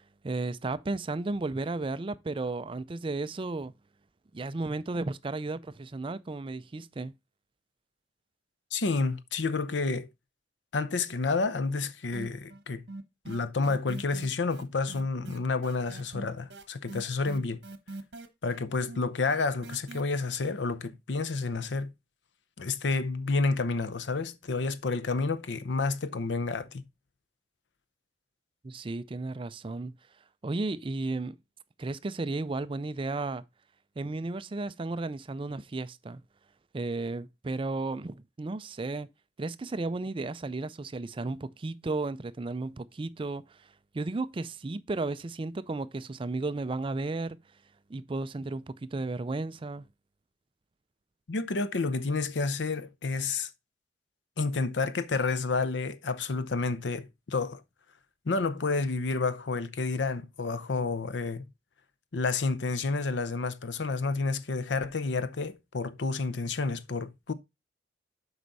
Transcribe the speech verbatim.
Eh, estaba pensando en volver a verla, pero antes de eso ya es momento de buscar ayuda profesional, como me dijiste. Sí, sí, yo creo que antes que nada, antes que, que la toma de cualquier decisión, ocupas un- una buena asesorada, o sea, que te asesoren bien, para que pues lo que hagas, lo que sea que vayas a hacer o lo que pienses en hacer, esté bien encaminado, ¿sabes? Te vayas por el camino que más te convenga a ti. Sí, tienes razón. Oye, ¿y em, crees que sería igual buena idea? En mi universidad están organizando una fiesta, eh, pero no sé, ¿crees que sería buena idea salir a socializar un poquito, entretenerme un poquito? Yo digo que sí, pero a veces siento como que sus amigos me van a ver y puedo sentir un poquito de vergüenza. Yo creo que lo que tienes que hacer es intentar que te resbale absolutamente todo. No, no puedes vivir bajo el qué dirán o bajo eh, las intenciones de las demás personas, no tienes que dejarte guiarte por tus intenciones, por tu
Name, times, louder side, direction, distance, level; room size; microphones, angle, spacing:
voice 1, 0.0-3.7 4.3-7.1 28.6-29.9 30.4-31.4 31.8-33.4 34.0-36.2 36.7-39.1 39.4-47.4 47.9-49.8, right 3 dB, 30° right, 0.4 m, -34 dB
voice 2, 8.7-10.1 10.7-12.9 13.3-17.6 18.4-21.9 22.6-26.8 51.3-53.5 54.4-57.6 58.3-61.5 62.1-67.3, left 3 dB, 80° left, 0.7 m, -30 dB
sound 1, 12.1-12.6 12.9-20.0, right 2 dB, 70° right, 1.2 m, -42 dB
7.9 x 5.2 x 4.0 m
head